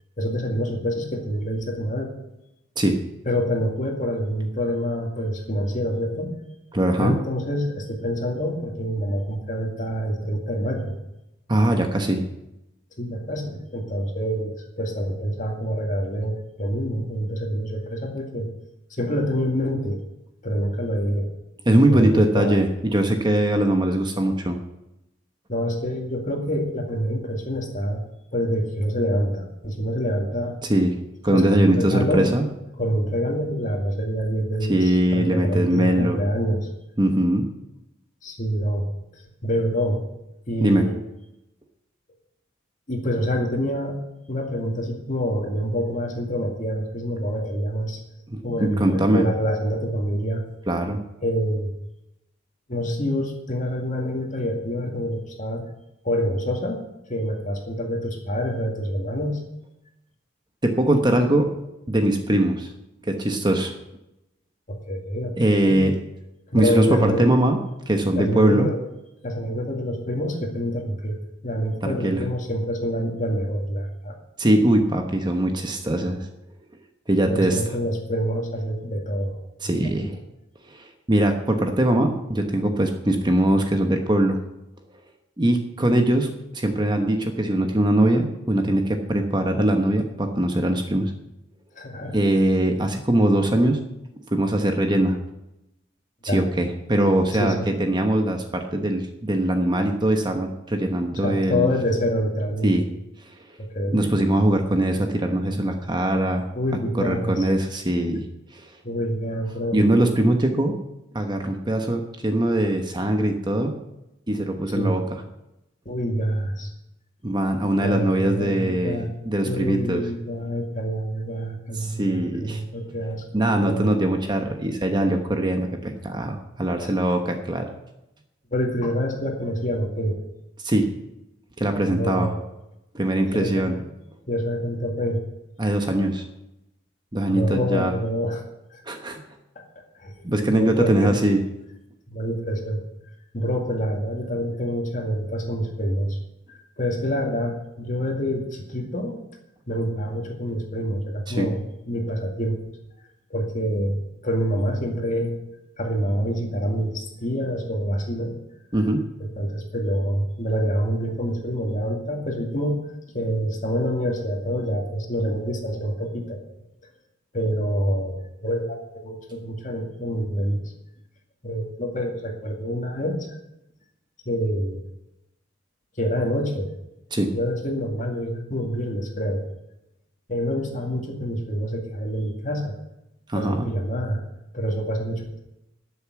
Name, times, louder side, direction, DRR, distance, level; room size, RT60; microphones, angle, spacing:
voice 1, 0.2-2.1 3.3-6.3 7.0-10.9 13.0-18.5 18.9-20.0 20.4-21.3 21.9-22.6 25.5-28.0 28.3-30.6 31.3-32.4 32.8-36.7 38.2-38.9 39.1-40.0 40.5-41.0 42.9-44.0 44.3-48.0 48.4-50.4 51.2-51.7 52.7-55.7 56.0-56.8 57.1-59.4 64.7-65.8 66.5-67.3 68.2-68.8 69.2-71.2 71.4-74.2 77.2-79.7 80.0-80.1 91.8-92.2 96.2-96.5 97.4-97.7 101.2-102.9 103.6-104.0 106.5-107.5 108.8-109.8 114.7-115.0 115.9-116.7 117.8-119.1 119.4-123.9 126.8-126.9 128.5-130.2 131.9-132.4 133.1-133.8 134.3-135.2 137.3-138.4 138.7-139.0 140.0-141.2 142.1-142.8 143.3-146.2 146.5-149.2 149.7-152.6 153.3-155.4 155.8-158.3 158.8-158.9 159.2-162.8 163.1-166.5 167.3-170.6 171.4-173.4 174.3-174.8 176.0-176.7 177.3-179.4 180.3-182.8 183.3-184.2 184.5-185.4, equal, 35° left, 2 dB, 2.2 m, -26 dB
voice 2, 6.7-7.1 11.5-12.3 21.7-24.6 30.7-30.9 31.2-32.4 34.7-36.2 37.0-37.5 40.6-40.9 48.3-49.2 50.7-51.0 60.6-61.5 61.9-62.7 63.1-63.7 65.4-65.9 66.5-67.6 67.9-68.7 72.0-72.2 74.4-76.3 77.1-77.6 79.6-80.2 80.7-84.4 85.4-91.1 92.1-93.8 94.3-95.2 96.3-101.7 102.6-102.8 103.9-106.4 107.0-108.3 109.7-110.8 111.1-113.8 114.3-115.0 117.2-120.0 121.8-122.6 123.3-127.7 130.6-130.9 131.6-132.3 132.9-133.7 135.6-136.2 137.1-137.9 138.9-139.2 140.2-141.4 151.3-151.5 158.7-159.1 177.1-177.3 183.3-183.7, right 1 dB, 20° right, 5 dB, 1.1 m, -21 dB
12.5 x 7.0 x 8.2 m, 0.89 s
head